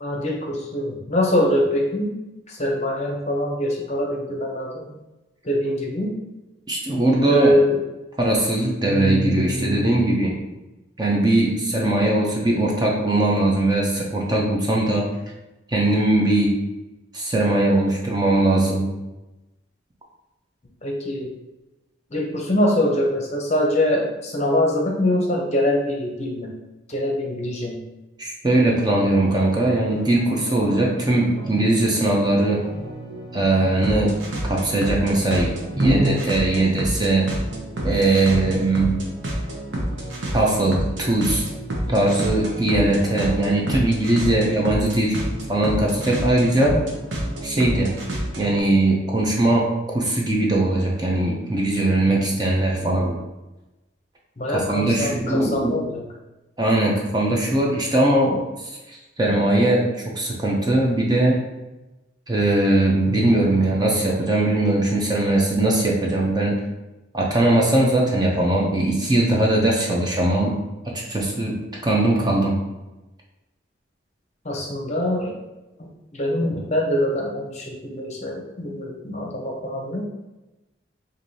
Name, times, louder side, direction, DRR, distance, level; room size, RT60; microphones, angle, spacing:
voice 1, 0.0-2.2 2.5-4.9 5.4-6.1 7.3-7.8 11.7-12.1 20.8-21.3 22.1-26.5 26.9-27.8 38.3-38.6 44.2-44.6 52.0-52.2 54.4-56.0 59.3-59.4 63.1-63.4 74.4-75.3 76.1-80.0, left 1 dB, 35° left, -1 dB, 0.7 m, -24 dB
voice 2, 6.7-7.5 8.2-10.3 11.0-15.1 15.7-16.5 17.1-18.9 28.2-32.6 33.3-34.1 34.4-37.2 37.8-39.0 40.3-41.4 41.9-45.2 45.5-46.8 47.4-47.9 48.4-49.7 49.9-53.2 54.5-55.7 56.6-59.8 60.1-61.4 62.3-66.5 67.1-70.5 71.1-72.6, right 1 dB, 20° right, -2 dB, 0.5 m, -20 dB
sound 1, 29.0-48.6, right 1 dB, 70° right, 0.8 m, -30 dB
4.7 x 2.6 x 2.7 m, 1.0 s
head